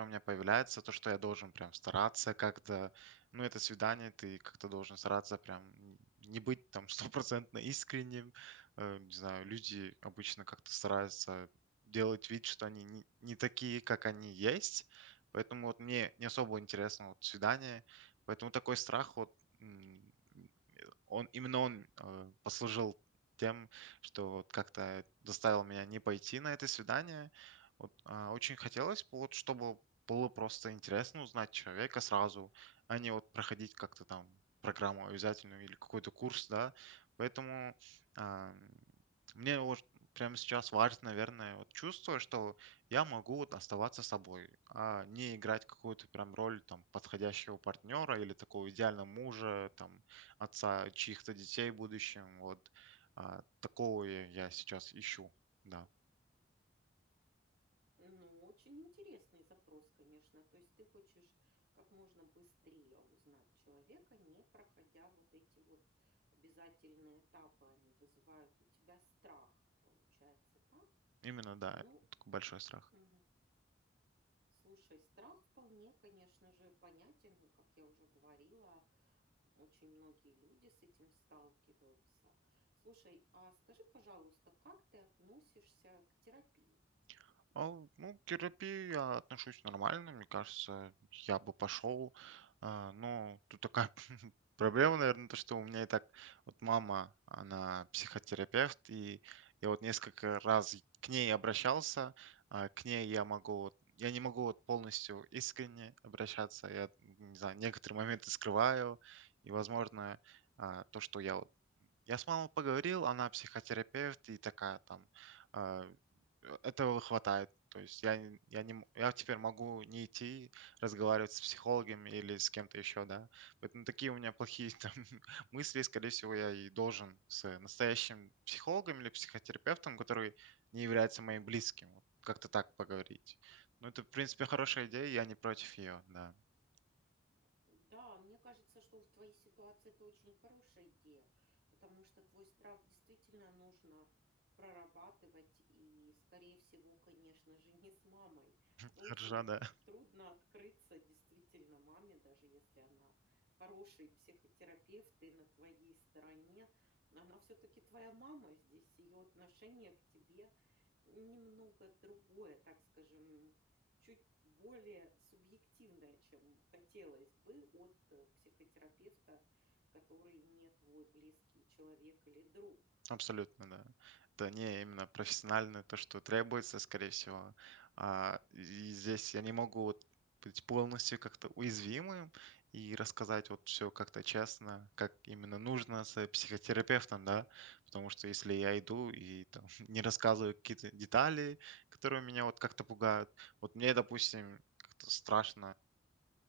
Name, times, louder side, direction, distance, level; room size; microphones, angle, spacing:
voice 1, 0.0-11.5 11.9-19.3 19.6-20.0 20.3-20.5 20.8-22.9 23.4-29.8 30.1-34.3 34.6-38.7 39.4-39.8 40.2-44.5 44.7-53.4 53.8-55.3 55.7-55.9 71.2-71.8 72.3-72.8 87.6-94.3 94.6-103.7 104.0-111.4 112.1-116.0 116.4-117.5 117.7-136.3 148.8-149.7 173.1-179.9 180.4-194.6 195.0-195.7, right 8 dB, 90° right, 0.4 m, -40 dB
voice 2, 58.0-68.5 68.8-70.3 70.7-70.8 71.7-72.0 72.9-73.2 74.5-77.5 77.8-79.2 79.6-81.5 81.8-86.8 137.7-144.1 144.6-149.4 149.9-163.5 164.0-164.2 164.4-172.8, equal, 60° right, 2.2 m, -62 dB
12.0 x 6.5 x 3.3 m
head